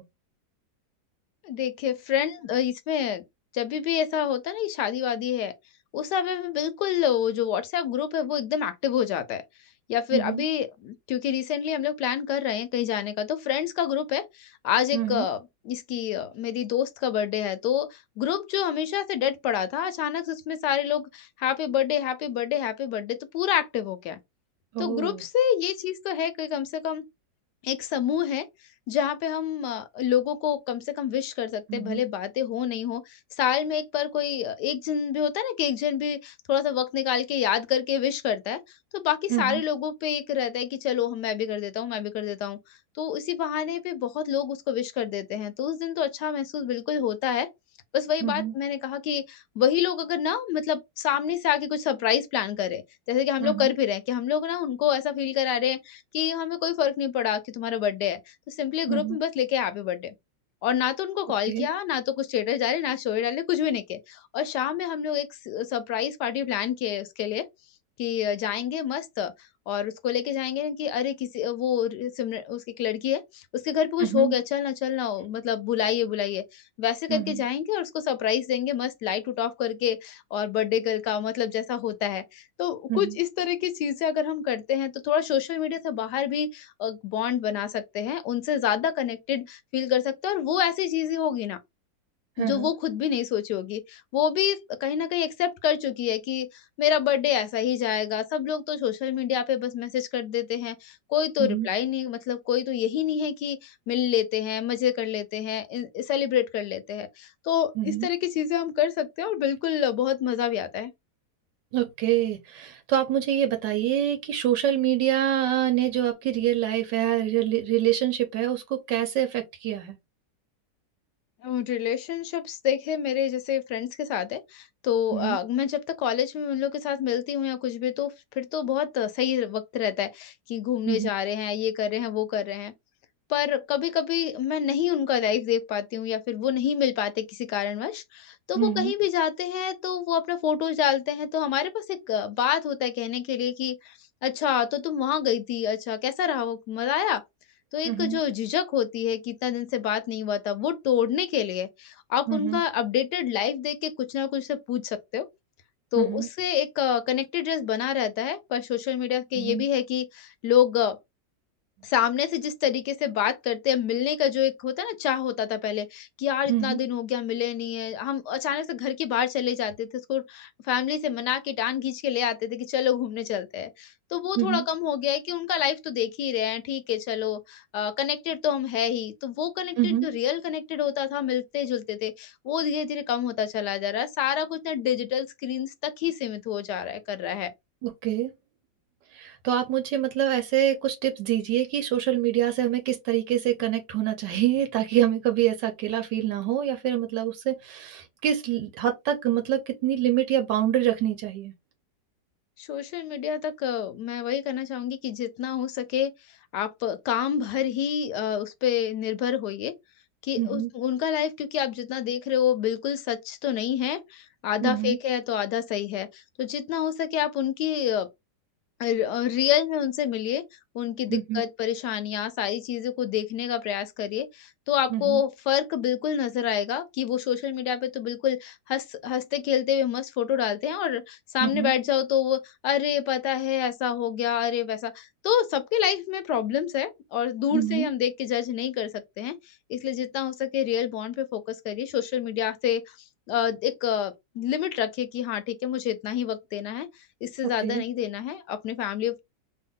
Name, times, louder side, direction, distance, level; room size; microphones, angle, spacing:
voice 1, 1.4-3.2 3.5-5.5 5.9-9.4 9.9-15.4 15.6-24.2 24.8-27.0 27.6-28.5 28.9-38.6 38.9-42.6 43.0-47.5 47.9-52.8 53.1-60.1 60.6-67.5 68.0-69.3 69.7-91.6 92.4-96.5 96.8-110.9 121.4-132.7 133.3-147.2 147.7-155.3 155.9-161.0 161.8-187.5 202.6-206.1 206.5-209.7 210.2-218.1 218.8-220.4 220.7-239.4 239.7-242.8 243.3-246.9 247.2-249.2, left 10 dB, 75° left, 1.1 m, -27 dB
voice 2, 10.1-10.4 14.9-15.3 24.7-25.2 31.7-32.0 39.3-39.6 48.2-48.5 53.4-53.7 58.9-59.2 61.5-61.7 74.0-74.3 77.1-77.4 82.9-83.2 92.4-92.7 101.4-101.7 107.8-108.1 111.7-120.0 125.1-125.4 130.9-131.1 138.5-138.9 147.8-148.2 152.3-152.6 156.0-156.3 159.3-159.6 166.5-166.8 174.4-174.6 179.8-180.1 187.8-188.3 189.1-201.5 210.4-210.7 214.6-215.0 221.1-221.4 224.9-225.2 231.4-231.7 237.5-237.9 247.4-247.8, right 12 dB, 80° right, 1.3 m, -26 dB
2.8 x 2.7 x 3.6 m
omnidirectional pair, 1.9 m